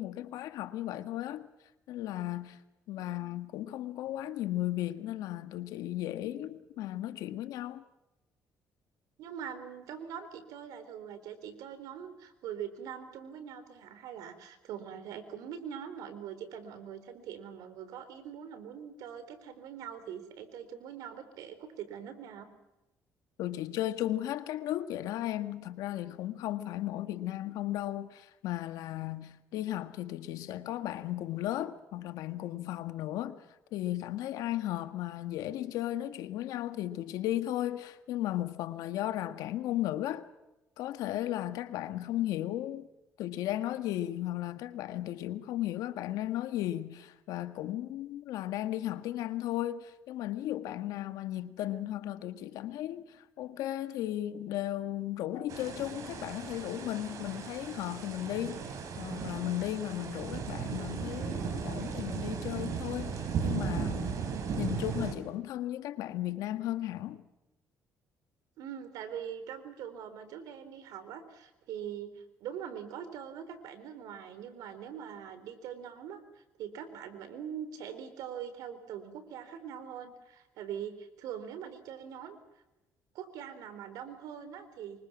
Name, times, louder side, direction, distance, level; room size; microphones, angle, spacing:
voice 1, 0.0-1.5 1.9-2.6 2.9-7.8 23.4-33.4 33.7-40.2 40.8-42.9 43.2-58.7 59.0-64.2 64.6-67.2, left 13 dB, 85° left, 1.7 m, -35 dB
voice 2, 3.0-3.3 9.2-22.5 68.6-82.4 83.1-85.1, right 8 dB, 85° right, 4.0 m, -43 dB
sound 1, 55.5-65.1, right 6 dB, 60° right, 5.2 m, -36 dB
27.5 x 24.0 x 6.1 m
cardioid pair, 110°, 6 cm